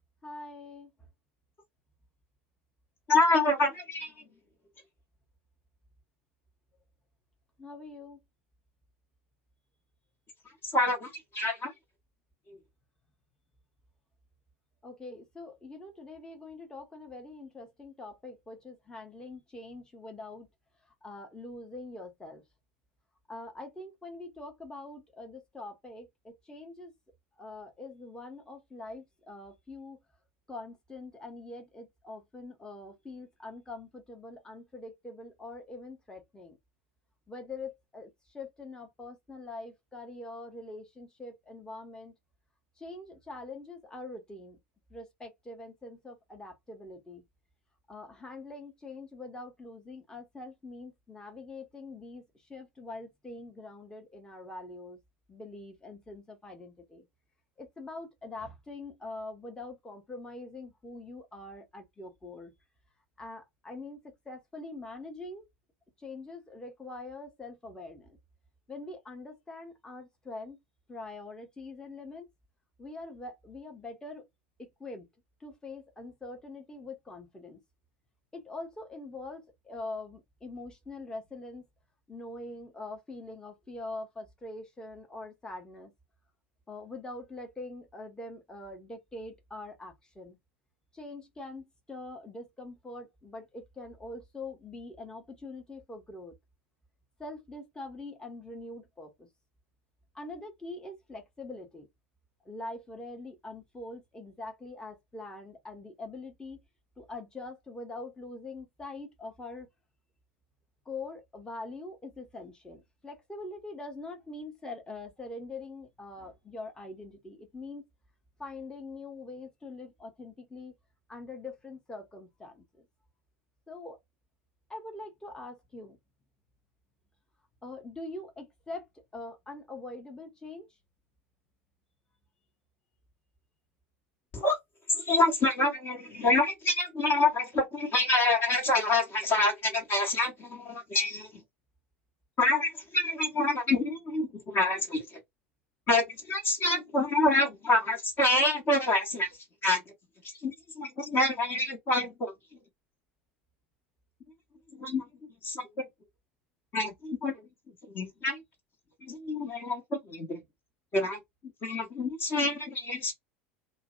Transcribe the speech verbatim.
Hi. How are you? Okay, so you know, today we are going to talk on a very interesting topic, which is handling change without uh, losing yourself. Uh, I think when we talk about uh, this topic, uh, change is, uh, is one of life's uh, few constant, and yet it's often uh, feels uncomfortable, unpredictable, or even threatening. Whether it's a shift in our personal life, career, relationship, environment, change challenges our routine, perspective, and sense of adaptability. Uh, handling change without losing ourselves means navigating these shifts while staying grounded in our values, belief, and sense of identity. It's about adapting uh, without compromising who you are at your core. Uh, I mean, successfully managing changes require self awareness. When we understand our strengths, priorities, and limits, we are, we we are better equipped to face uncertainty with confidence. It also involves um, emotional resilience, knowing a feeling of fear, frustration, or sadness uh, without letting uh, them uh, dictate our action. Change can stir discomfort, but it can also be an opportunity for growth, self discovery, and renewed purpose. Another key is flexibility. Life rarely unfolds exactly as planned, and the ability to adjust without losing sight of our core value is essential. Flexibility does not mean sur- uh, surrendering uh, your identity, it means finding new ways to live authentically under different circumstances. So, I would like to ask you uh, do you accept uh, unavoidable change?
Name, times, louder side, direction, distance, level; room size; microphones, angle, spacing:
voice 1, 0.2-0.9 7.6-8.2 14.8-20.5 21.0-22.4 23.3-26.9 27.4-30.0 30.5-36.6 37.3-42.1 42.8-44.6 44.9-47.2 47.9-52.2 52.5-55.0 55.3-57.0 57.6-62.5 63.2-65.5 66.0-68.1 68.7-70.6 70.9-72.3 72.8-74.2 74.6-75.1 75.4-77.6 78.3-81.6 82.1-85.9 86.7-90.4 90.9-96.3 97.2-99.3 100.1-101.9 102.4-106.6 107.0-109.7 110.9-117.8 118.4-120.7 121.1-122.9 123.7-124.0 124.7-126.0 127.6-128.9 129.1-130.7, left 2 dB, 10° left, 0.9 m, -43 dB
voice 2, 3.1-4.3 10.4-11.7 12.5-12.6 134.3-134.6 134.9-141.4 142.4-145.2 145.9-149.8 150.2-152.3 154.7-155.1 155.4-155.9 156.7-157.5 157.9-158.4 159.0-160.4 160.9-163.1, left 2 dB, 35° left, 1.1 m, -27 dB
2.5 x 2.1 x 2.5 m
figure-of-eight pair, 80°, 7 cm